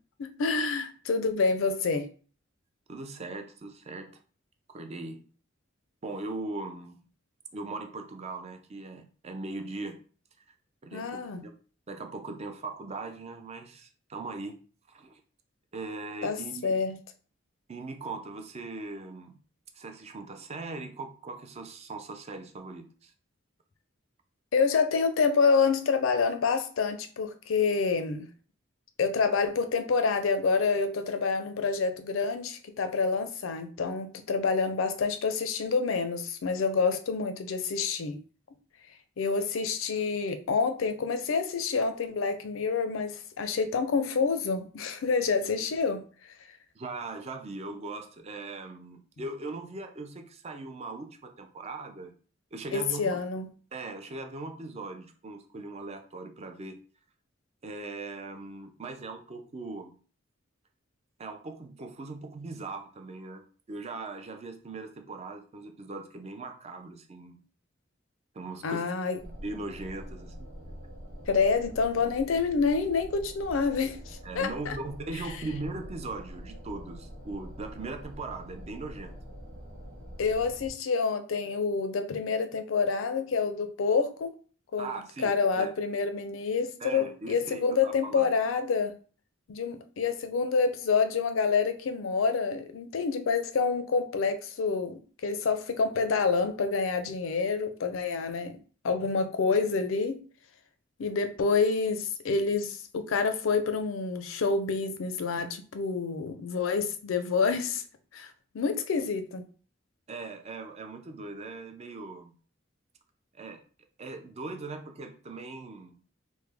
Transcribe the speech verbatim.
Tudo bem, você? Tudo certo, tudo certo. Acordei. Bom, eu, eu moro em Portugal, né? Aqui é, é meio-dia. Acordei pouco Ah, tempo. Daqui a pouco eu tenho faculdade, né? Mas tamo aí. tá É, e, certo. e me conta, você, você assiste muita série? Qual, qual que são são suas séries favoritas? Eu já tenho tempo, eu ando trabalhando bastante, porque eu trabalho por temporada e agora eu tô trabalhando num projeto grande que tá para lançar. Então, tô trabalhando bastante, tô assistindo menos, mas eu gosto muito de assistir. Eu assisti ontem, comecei a assistir ontem Black Mirror, mas achei tão confuso. Você já assistiu? Já, já vi, eu gosto. É, eu, eu não via, eu sei que saiu uma última temporada. Eu cheguei a ver Esse uma, ano. é, eu cheguei a ver um episódio, tipo, um- escolhi um aleatório pra ver. É, mas é um pouco, é um pouco confuso, um pouco bizarro também, né? Eu já, já vi as primeiras temporadas, tem uns episódios que é bem macabro, assim, tem umas coisas Ai, bem nojentas, assim. credo, então não vou nem terminar, nem, nem continuar, velho. É, não, não veja o primeiro episódio de todos, o da primeira temporada, é bem nojento. Eu assisti ontem o da primeira temporada, que é o do porco, com Ah, o cara sim, lá, o é, primeiro-ministro, é, e a esse aí que eu segunda tava falando. temporada de um, e a segundo episódio de uma galera que mora, não entendi, parece que é um complexo que eles só ficam pedalando para ganhar dinheiro, para ganhar, né, alguma coisa ali. E depois eles, o cara foi para um show business lá, tipo Voice, The Voice, muito esquisito. É, é, é muito doido, é meio. É, é doido, né? Porque também.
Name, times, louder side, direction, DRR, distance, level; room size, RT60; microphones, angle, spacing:
voice 1, 0.2-2.1 10.9-11.4 16.2-17.0 24.5-28.3 29.0-38.2 39.2-46.0 52.7-53.5 68.6-69.2 71.3-74.8 80.2-84.3 84.7-84.9 85.2-89.0 89.5-98.6 98.8-100.2 101.0-107.8 108.1-109.4, left 5 dB, 80° left, 9 dB, 0.4 m, -27 dB
voice 2, 2.9-4.2 4.7-5.2 6.0-7.1 7.5-10.0 10.8-11.5 11.9-14.6 14.9-15.2 15.7-16.7 17.7-19.4 19.7-23.1 46.8-52.1 52.5-53.2 53.7-56.8 57.6-59.9 61.2-67.4 68.3-68.9 69.4-70.5 74.2-79.2 84.8-85.7 86.8-88.3 110.1-112.3 113.3-113.6 114.0-116.1, right 3 dB, 35° right, 5 dB, 0.4 m, -40 dB
sound 1, 69.2-80.7, equal, 50° right, 1.0 m, -45 dB
3.2 x 2.1 x 3.3 m, 0.40 s
head